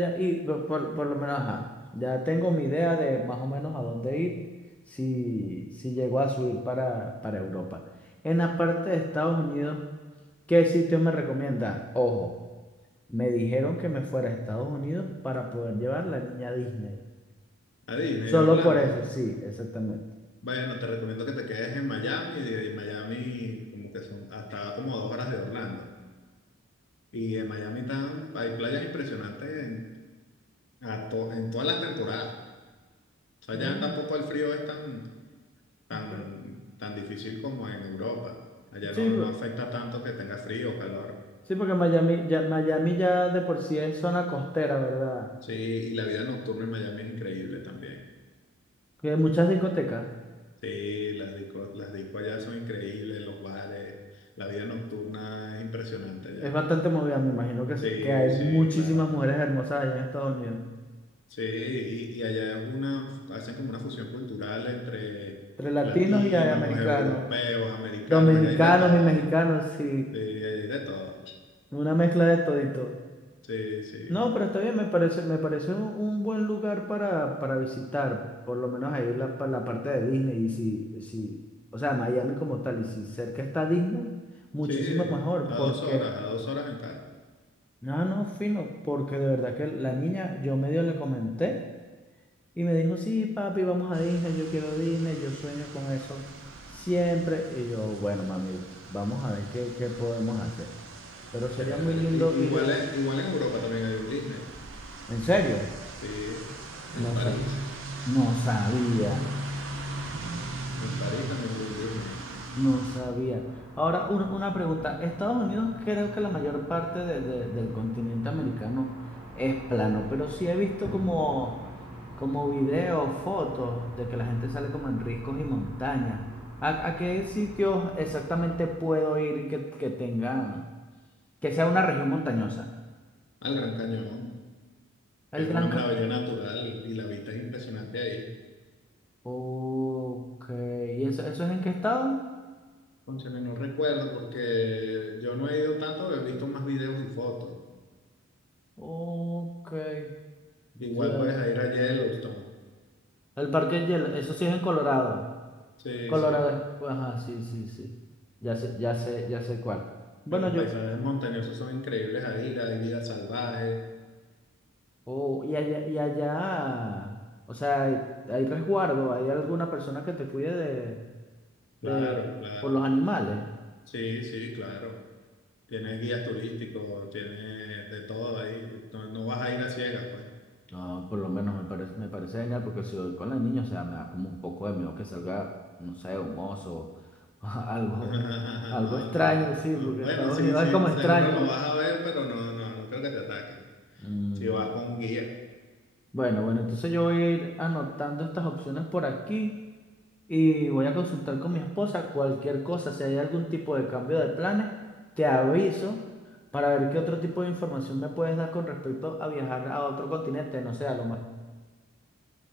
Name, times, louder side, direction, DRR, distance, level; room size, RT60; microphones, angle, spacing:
voice 1, 0.0-1.7 1.9-4.4 4.9-7.8 8.2-9.8 10.5-12.3 13.1-17.0 18.3-20.0 33.5-33.9 35.9-36.3 38.9-39.3 41.5-45.3 49.0-50.1 56.4-60.7 65.6-67.2 68.1-70.1 71.7-73.0 74.1-81.4 81.7-84.2 84.5-86.1 87.8-91.6 92.6-96.2 96.7-98.6 98.9-100.7 101.3-102.7 105.1-105.7 107.0-107.4 108.1-109.3 112.6-113.5 113.8-118.9 119.4-121.6 122.2-126.2 126.6-130.7 131.4-132.7 135.3-135.8 139.2-142.2 148.8-150.1 150.9-151.3 153.4-155.3 156.1-157.9 158.4-159.9 160.3-160.7 165.1-167.1 167.5-171.0 171.8-172.2 172.6-173.5 180.7-185.5 185.8-186.9 187.4-188.1 188.7-191.5 194.0-194.7 196.1-199.6 200.3-204.7 205.2-206.0 206.5-211.2, equal, 5° left, 2 dB, 0.3 m, -27 dB
voice 2, 17.9-18.9 20.4-25.9 27.1-29.9 30.8-32.4 33.5-35.1 35.9-38.4 38.7-41.2 45.4-48.0 50.6-54.0 54.4-56.5 57.8-59.1 61.3-65.4 65.8-69.2 70.1-71.3 73.5-74.2 84.7-87.1 101.6-104.5 106.0-106.5 106.9-107.6 110.8-112.2 133.4-134.4 135.4-138.3 143.1-147.6 150.8-152.5 155.8-156.4 160.3-163.8 171.8-172.8 173.9-175.0 175.7-180.3 188.0-189.4 189.7-193.6 194.4-195.3, left 3 dB, 65° left, 4 dB, 0.7 m, -32 dB
sound 1, 93.9-113.0, right 2 dB, 65° right, 0.6 m, -39 dB
sound 2, 111.5-128.7, equal, 20° right, 1.3 m, -44 dB
6.4 x 5.4 x 3.3 m, 1.3 s
head